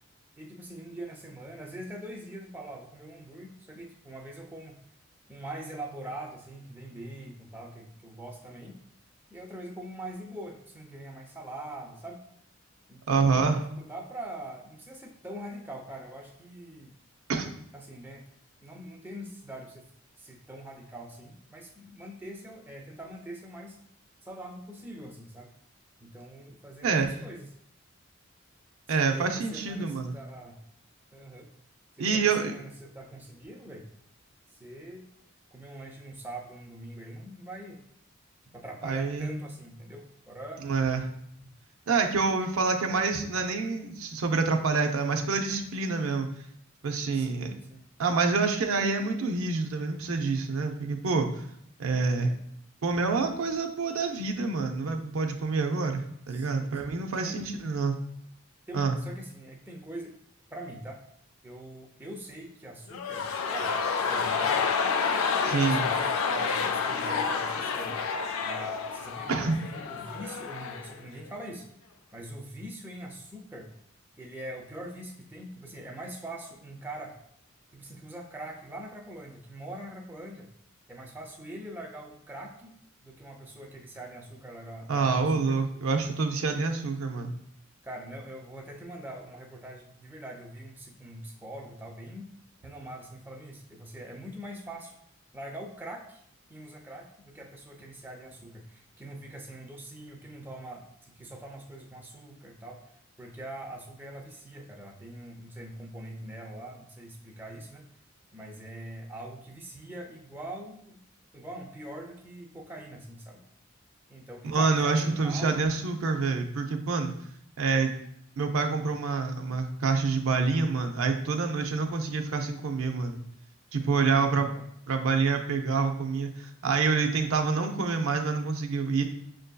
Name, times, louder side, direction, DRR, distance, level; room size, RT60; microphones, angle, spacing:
voice 1, 0.4-4.8 5.3-8.8 9.3-12.2 12.9-16.9 17.7-18.2 18.6-19.9 20.2-23.8 24.2-25.5 26.0-27.5 29.0-30.6 31.1-31.5 31.9-33.9 34.6-35.1 35.5-37.8 38.5-40.6 47.1-47.8 52.2-52.4 56.3-56.8 57.1-57.4 58.7-60.2 60.5-61.0 61.4-63.8 64.1-64.6 65.6-66.0 66.3-68.0 68.4-71.7 72.1-73.7 74.2-77.1 77.7-80.5 80.9-82.7 83.0-85.6 87.8-92.3 92.6-94.9 95.3-96.2 96.5-102.8 103.2-107.9 108.3-111.0 111.3-113.4 114.1-115.6 123.8-124.6, right 1 dB, 10° right, 1 dB, 0.4 m, -43 dB
voice 2, 13.1-13.6 17.3-17.5 26.8-27.2 28.9-30.1 32.0-32.5 38.8-39.3 40.6-41.0 41.9-46.3 46.8-47.5 48.0-51.3 51.8-52.3 52.8-58.0 58.7-59.0 65.4-65.9 69.3-69.6 84.9-87.3 114.4-117.1 117.6-117.9 118.4-123.2 123.7-124.5 124.9-129.0, right 4 dB, 85° right, 5 dB, 0.5 m, -27 dB
sound 1, 62.9-71.0 71.2-71.3, left 5 dB, 85° left, 0.4 m, -29 dB
6.0 x 2.6 x 2.2 m, 0.71 s
head